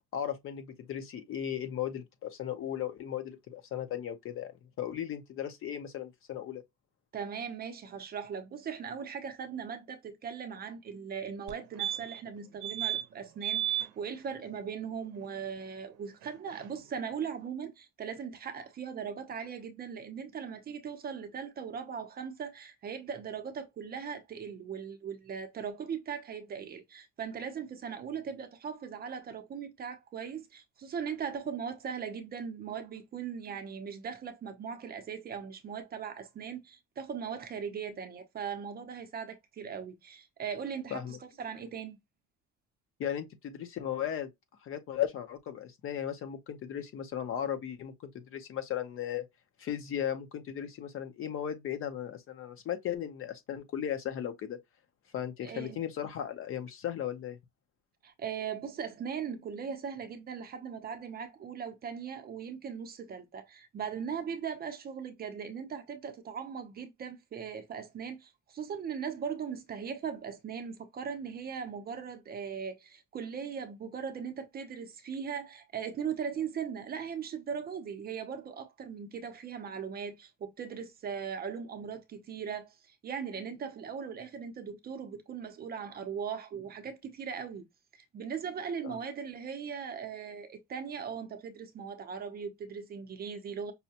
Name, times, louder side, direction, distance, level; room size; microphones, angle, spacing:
voice 1, 0.1-6.6 40.9-41.2 43.0-44.3 44.6-49.2 49.6-54.6 55.1-57.4 88.8-89.0, left 10 dB, 45° left, 0.7 m, -36 dB
voice 2, 7.1-42.0 55.4-55.8 58.0-87.6 87.9-93.7, right 7 dB, 30° right, 0.6 m, -39 dB
sound 1, 11.5-11.6 11.8-12.3 12.6-13.0 13.4-13.9 16.2-16.3 16.5-16.6, right 12 dB, 80° right, 0.6 m, -32 dB
5.5 x 2.2 x 2.8 m
cardioid pair, 160°, 31 cm